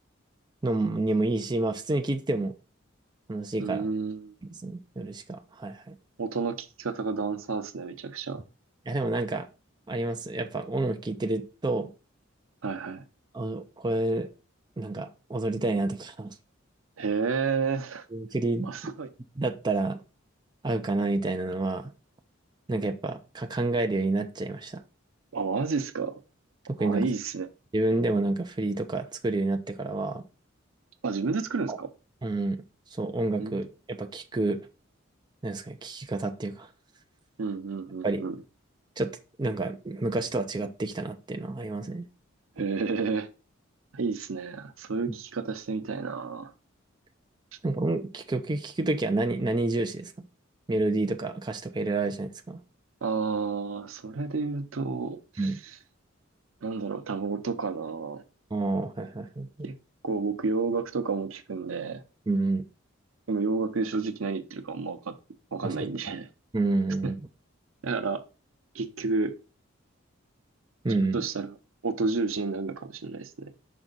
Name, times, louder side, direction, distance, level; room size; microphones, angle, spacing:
voice 1, 0.6-2.5 3.3-3.8 4.4-6.0 8.9-9.5 9.9-11.9 13.3-14.3 14.8-16.3 18.1-18.7 19.4-20.0 20.6-21.9 22.7-24.8 26.7-27.1 27.7-30.2 31.7-31.8 32.2-32.6 32.9-34.6 35.4-36.7 38.0-38.2 39.0-39.1 39.4-42.1 47.6-50.1 50.7-52.6 55.4-55.6 58.5-59.7 62.3-62.6 65.6-65.9 66.5-67.2 70.8-71.2, right 2 dB, 20° right, 0.5 m, -29 dB
voice 2, 3.6-4.3 6.2-8.4 12.6-13.0 17.0-18.0 18.6-19.1 25.3-26.1 26.8-27.5 31.0-31.9 33.4-33.6 37.4-38.4 42.6-43.3 43.9-46.5 53.0-55.5 56.6-58.2 59.6-59.8 60.0-62.0 63.3-65.2 65.5-66.3 67.0-67.1 67.8-68.2 68.7-69.3 71.1-71.5 71.8-73.5, right 4 dB, 90° right, 0.7 m, -30 dB
6.1 x 4.4 x 3.9 m
head